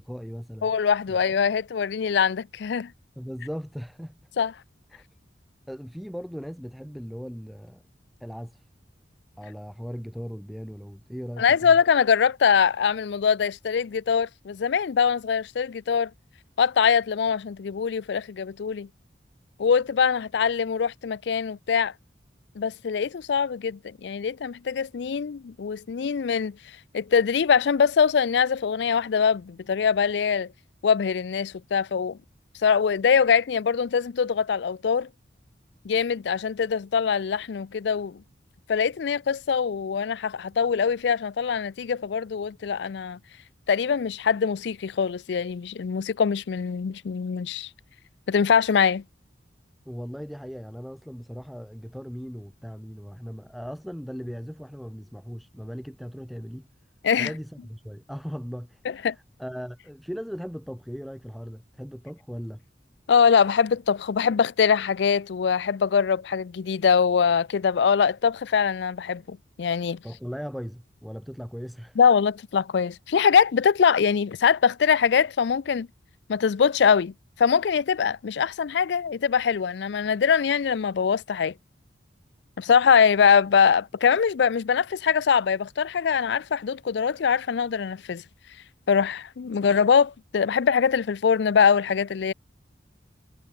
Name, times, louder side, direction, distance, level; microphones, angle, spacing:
voice 1, 0.0-0.7 1.1-1.2 3.2-4.2 4.9-5.1 5.7-7.8 8.2-8.6 9.4-11.8 49.8-56.7 57.2-62.6 70.0-72.0, equal, ahead, 1.3 m, -38 dB
voice 2, 0.6-2.9 4.4-4.5 11.4-16.1 16.6-18.9 19.6-21.9 22.6-26.6 26.9-30.5 30.8-32.2 32.6-35.1 35.8-38.2 38.7-43.2 43.7-47.7 48.3-49.0 57.0-57.3 58.9-59.2 63.1-70.0 72.0-75.9 76.3-81.5 82.6-88.2 88.9-92.3, left 6 dB, 70° left, 0.4 m, -23 dB
head